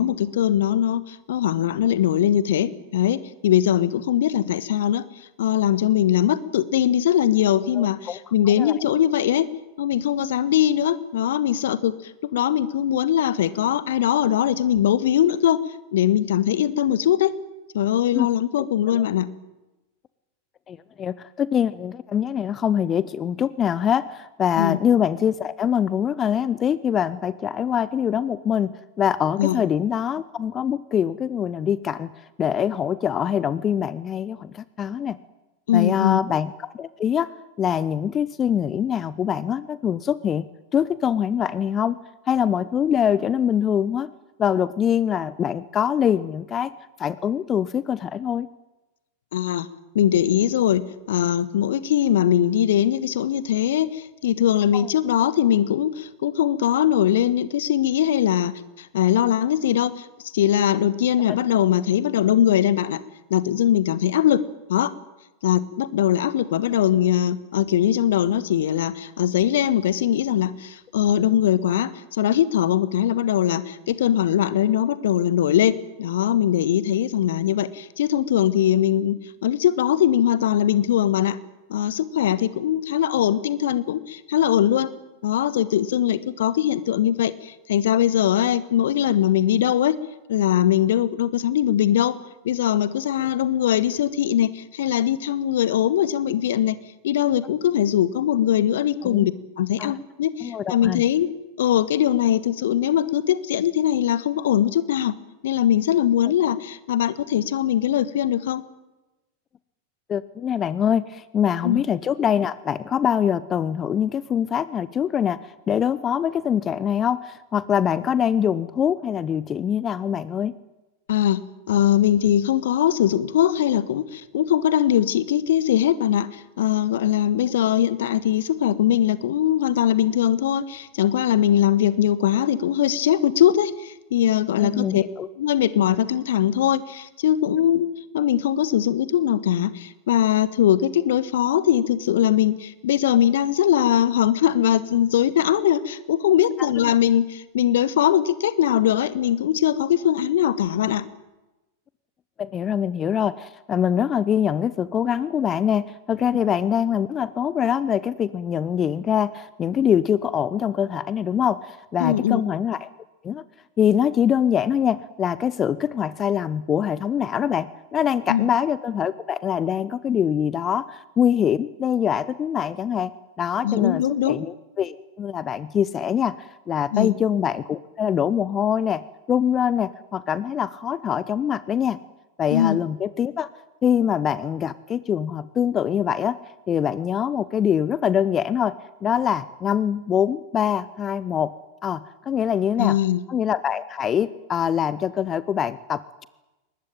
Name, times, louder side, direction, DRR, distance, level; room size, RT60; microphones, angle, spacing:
voice 1, 0.0-5.0 5.4-9.5 9.8-11.9 12.3-15.6 15.9-17.3 17.7-19.3 24.6-24.8 29.4-29.6 35.7-36.2 49.3-49.7 49.9-50.8 51.1-60.0 60.3-63.0 63.3-64.4 64.7-64.9 65.4-81.4 81.7-84.9 85.2-89.9 90.3-92.2 92.4-96.8 97.0-99.3 99.6-101.3 101.6-105.1 105.4-108.6 111.6-111.8 121.1-121.4 121.7-135.0 135.4-151.1 162.0-162.4 168.3-168.5 173.6-174.4 176.9-177.1 182.5-182.8 192.8-193.2, left 11 dB, 60° left, 17 dB, 1.4 m, -21 dB
voice 2, 7.8-8.2 8.6-8.7 18.1-18.3 18.6-19.0 20.7-35.2 35.7-37.3 37.6-40.5 40.7-42.0 42.3-44.1 44.4-46.7 47.0-48.5 54.7-54.9 99.0-99.3 99.8-100.0 100.4-101.0 110.1-120.6 134.6-135.3 146.6-146.7 147.0-147.1 152.4-162.9 163.2-163.4 163.8-173.1 173.4-179.0 179.3-182.0 182.4-183.5 183.8-186.4 186.7-188.8 189.0-191.5 191.8-193.0 193.3-196.2, left 9 dB, 25° left, 18 dB, 0.8 m, -24 dB
23.0 x 20.0 x 9.1 m, 1.0 s
figure-of-eight pair, 90°, 0 cm